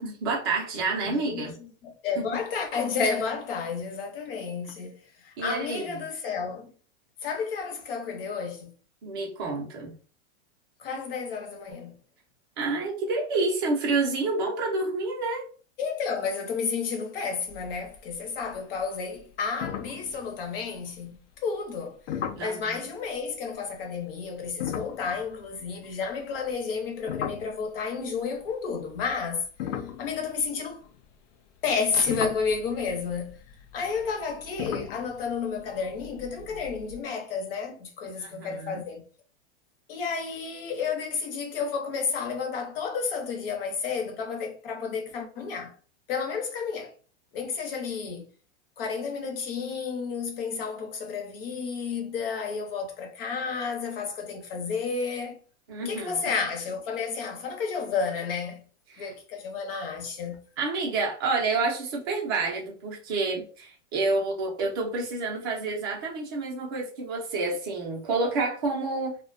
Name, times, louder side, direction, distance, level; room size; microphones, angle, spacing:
voice 1, 0.0-1.5 2.2-2.3 5.4-6.0 9.0-9.9 12.6-15.4 22.3-22.8 38.1-38.8 55.7-56.2 58.9-59.1 60.6-69.2, right 3 dB, 20° right, 0.4 m, -29 dB
voice 2, 1.0-6.7 7.2-8.7 10.8-12.0 15.8-29.5 30.0-30.8 31.6-33.4 33.7-39.0 39.9-45.7 46.1-46.9 47.3-48.3 48.8-55.4 55.8-58.6 59.0-60.4, left 5 dB, 55° left, 0.7 m, -31 dB
sound 1, 17.5-18.1 18.4-18.8 19.2-19.3 19.6-20.9 22.1-22.5 24.5-28.1 28.8-31.0 31.7-37.0, left 9 dB, 85° left, 0.5 m, -38 dB
2.6 x 2.1 x 2.4 m
supercardioid pair, 175°, 35 cm